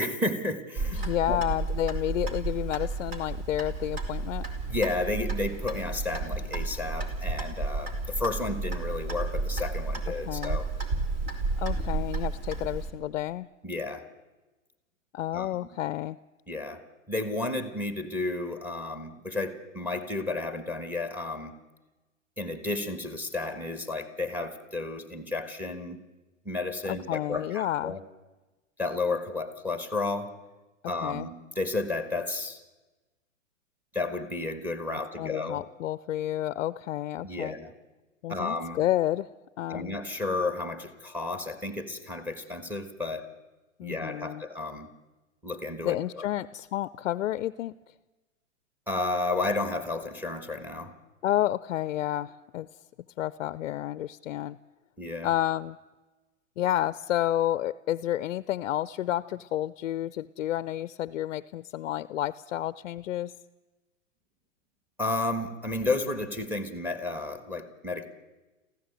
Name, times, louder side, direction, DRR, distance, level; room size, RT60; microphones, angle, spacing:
voice 1, 0.0-1.4 4.7-10.7 13.6-14.0 15.3-15.5 16.5-21.5 22.4-26.0 26.4-28.0 28.8-30.4 30.9-32.6 33.9-35.6 37.2-37.7 38.3-38.8 39.7-43.3 43.8-44.9 45.4-46.3 48.9-50.9 55.0-55.3 65.0-68.1, left 2 dB, 5° right, 9 dB, 1.6 m, -32 dB
Clock, 0.8-12.9, right 3 dB, 45° right, 3.2 m, -32 dB
voice 2, 1.0-4.5 10.3-10.6 11.6-13.5 15.1-16.2 26.9-28.0 31.0-31.3 35.2-37.5 38.2-39.3 39.6-39.9 43.8-44.4 45.8-47.7 51.2-52.7 53.2-54.6 55.2-55.8 56.6-63.3, left 13 dB, 65° left, 17 dB, 0.6 m, -30 dB
22.5 x 15.5 x 8.1 m, 1.2 s
hypercardioid pair, 135°, 39 cm